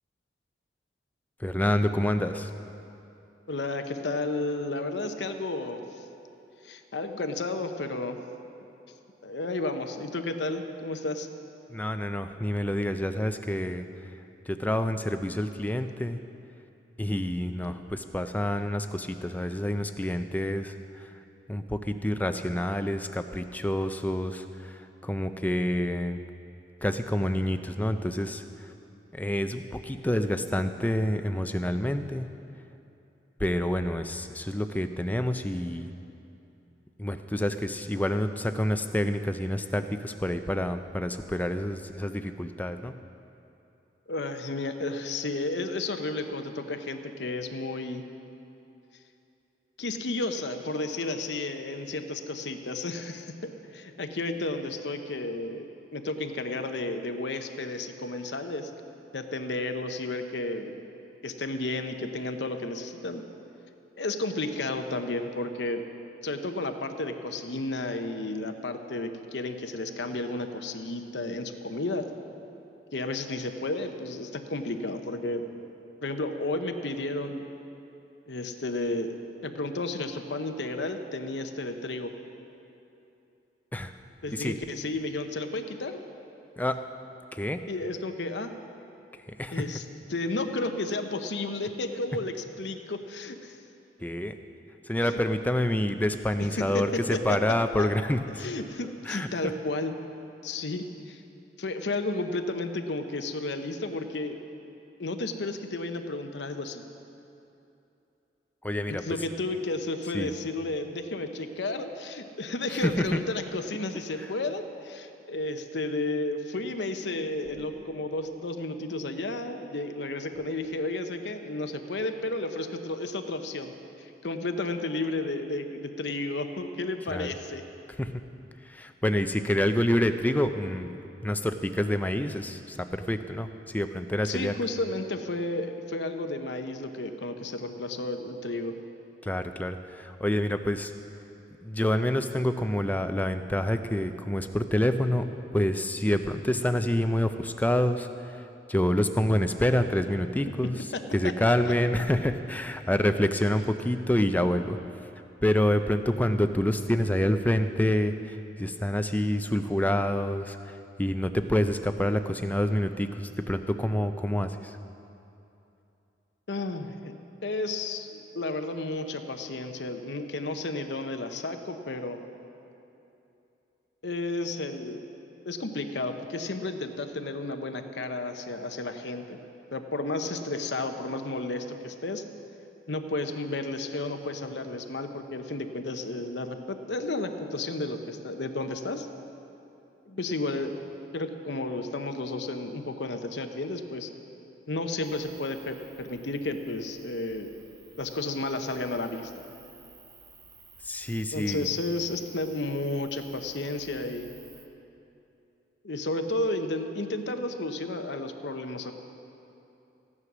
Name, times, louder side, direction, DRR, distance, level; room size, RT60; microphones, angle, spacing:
voice 1, 1.4-2.5 11.7-13.8 14.5-16.2 17.0-21.1 21.5-26.2 26.8-28.7 29.1-32.3 33.4-35.9 37.0-42.9 83.7-83.9 84.3-84.5 86.6-86.8 87.3-87.6 89.4-89.6 94.0-94.3 94.9-98.5 99.1-99.3 108.6-109.0 110.1-110.3 112.7-113.2 114.2-114.3 117.7-117.8 127.1-127.3 128.0-128.1 128.7-130.9 131.2-134.5 139.2-140.9 141.6-145.2 145.5-150.9 151.1-154.8 155.4-164.8 200.8-201.7, left 1 dB, 10° left, 8 dB, 0.4 m, -27 dB
voice 2, 3.5-5.8 6.6-8.2 9.2-11.3 44.1-48.0 49.8-58.7 59.1-60.8 61.2-63.2 64.0-65.8 66.2-72.1 72.9-75.4 76.0-77.4 78.3-79.1 79.4-82.1 84.2-86.0 87.7-88.5 89.5-89.8 90.1-93.6 95.0-95.2 96.4-97.9 98.4-99.9 100.4-101.2 101.6-104.4 105.0-106.8 108.9-123.7 124.0-127.6 134.2-138.7 150.9-151.0 151.6-151.7 166.5-167.1 167.4-172.2 174.0-175.0 175.5-179.4 179.7-182.2 182.9-189.1 190.0-190.7 191.1-194.1 194.7-197.5 198.0-199.3 201.3-204.3 205.8-208.9, left 2 dB, 85° left, 7 dB, 0.8 m, -32 dB
sound 1, 195.0-204.7, right 4 dB, 20° right, 0.8 m, -54 dB
15.0 x 9.7 x 6.1 m, 2.8 s
head